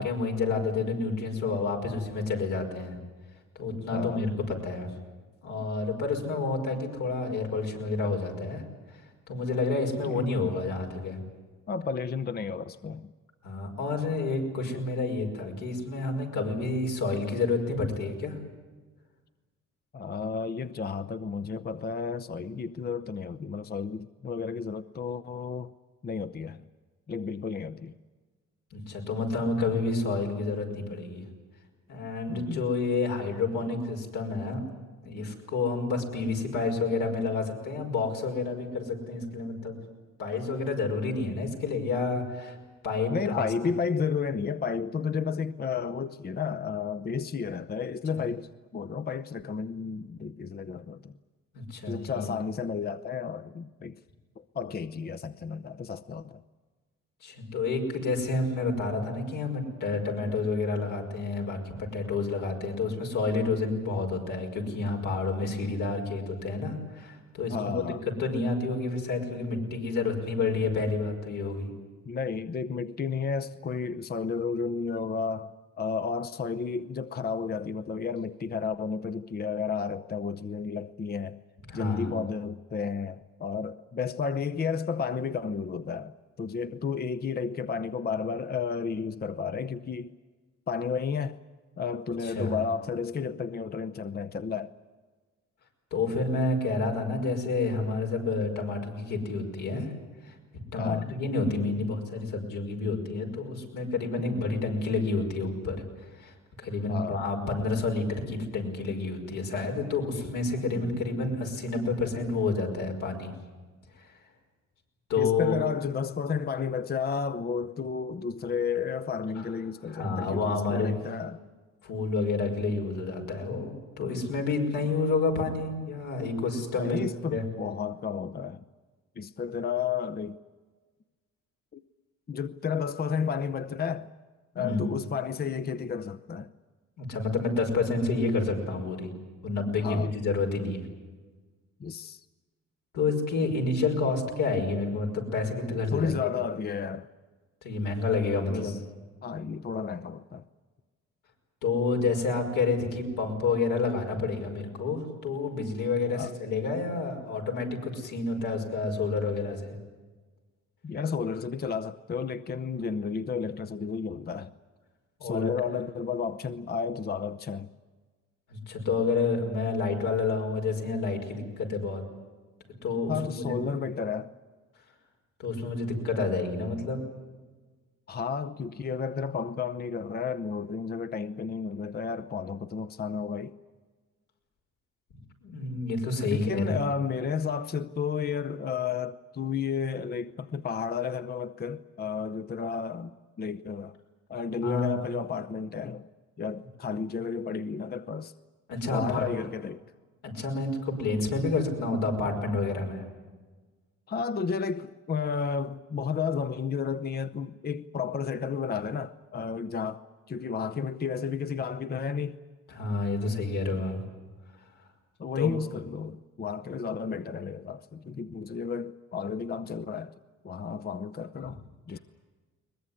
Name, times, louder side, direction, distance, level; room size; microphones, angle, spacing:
voice 1, 0.0-3.0 3.6-4.9 5.4-8.6 9.3-11.2 13.4-18.4 28.7-31.2 31.9-34.6 35.0-39.8 40.2-42.6 42.8-43.4 51.5-52.3 57.2-67.8 68.2-71.7 81.7-82.2 92.2-92.5 95.9-99.9 100.2-100.3 100.7-105.8 106.2-113.3 114.0-114.1 115.1-115.6 119.9-120.9 121.8-127.0 127.3-127.4 134.6-134.9 137.0-139.1 139.4-140.8 142.9-146.2 147.6-148.7 151.6-159.8 165.2-165.5 168.5-172.0 172.8-173.6 175.4-177.0 185.4-186.8 194.6-195.0 198.7-199.3 200.2-203.0 212.7-214.0 215.4-215.5, left 3 dB, 90° left, 5.6 m, -29 dB
voice 2, 3.9-4.2 10.0-10.3 11.7-13.1 19.9-25.7 26.0-26.6 27.1-28.0 32.3-32.7 43.1-51.1 51.9-54.0 54.4-56.4 67.5-68.0 72.0-81.4 81.7-90.1 90.7-91.4 91.8-94.7 100.7-101.1 104.2-104.5 106.9-107.2 110.7-111.0 115.2-121.4 126.7-128.6 129.2-130.4 131.7-131.8 132.3-134.1 134.5-136.5 139.8-140.1 141.8-142.2 145.9-147.1 148.5-148.8 149.2-150.4 156.1-156.3 160.8-164.5 165.2-167.7 173.1-174.3 178.1-183.5 186.2-194.0 194.3-196.1 196.4-198.3 198.9-199.8 202.3-202.4 204.1-212.4 215.2-220.1 220.4-221.6 221.9-222.0, left 6 dB, 30° left, 0.7 m, -32 dB
22.0 x 20.5 x 9.8 m
cardioid pair, 90°, 30 cm